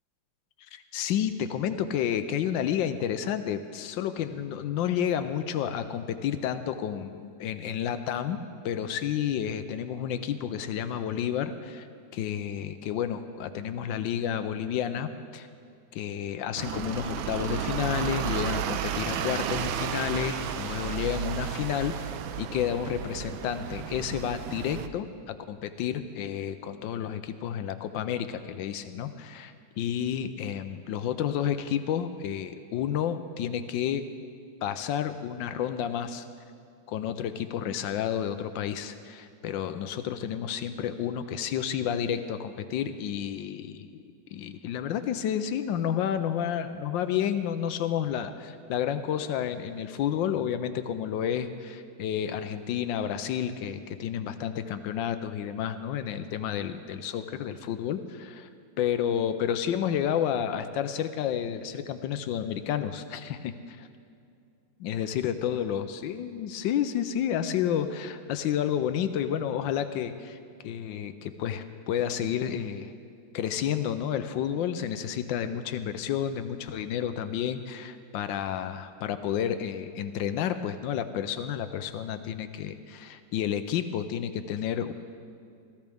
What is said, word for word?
Sí, te comento que, que hay una liga interesante, solo que no, no llega mucho a, a competir tanto con, en, en LATAM, pero sí eh, tenemos un equipo que se llama Bolívar, que, que bueno, ah, tenemos la liga boliviana, que hacen como unos octavos de finales, llegan a competir a cuartos de finales, luego llegan a una final y queda un representante. Ese va directo a competir eh, con todos los equipos en la Copa América, que le dicen, ¿no? Y em, los otros dos equipos, eh, uno tiene que pasar una ronda más con otro equipo rezagado de otro país, pero nosotros tenemos siempre uno que sí o sí va directo a competir y, y- y la verdad que sí, sí, no- nos va, nos va, nos va bien, no, no somos la, la gran cosa en, en el fútbol, obviamente como lo es eh, Argentina, Brasil, que, que tienen bastantes campeonatos y demás, ¿no? En el tema del, del soccer, del fútbol, pero, pero sí hemos llegado a, a estar cerca de ser campeones sudamericanos. Es decir, de todos los... Sí, sí, sí, sí, ha sido, ha sido algo bonito y bueno, ojalá que, que, que pues pueda seguir eh, creciendo, ¿no? El fútbol se necesita de mucha inversión, de mucho dinero también para, para poder eh, entrenar, pues, ¿no? A la persona, la persona tiene que, y el equipo tiene que tener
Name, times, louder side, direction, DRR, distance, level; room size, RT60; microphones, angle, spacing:
voice 1, 0.7-8.4 8.6-11.9 12.1-15.5 15.9-34.1 34.6-36.3 36.9-44.0 44.3-58.5 58.8-63.9 64.8-70.4 70.6-72.9 73.3-84.9, left 9 dB, 80° left, 10 dB, 1.3 m, -30 dB
sound 1, 16.6-24.9, right 9 dB, 85° right, 1.4 m, -33 dB
18.0 x 14.5 x 3.5 m, 2.4 s
omnidirectional pair, 2.1 m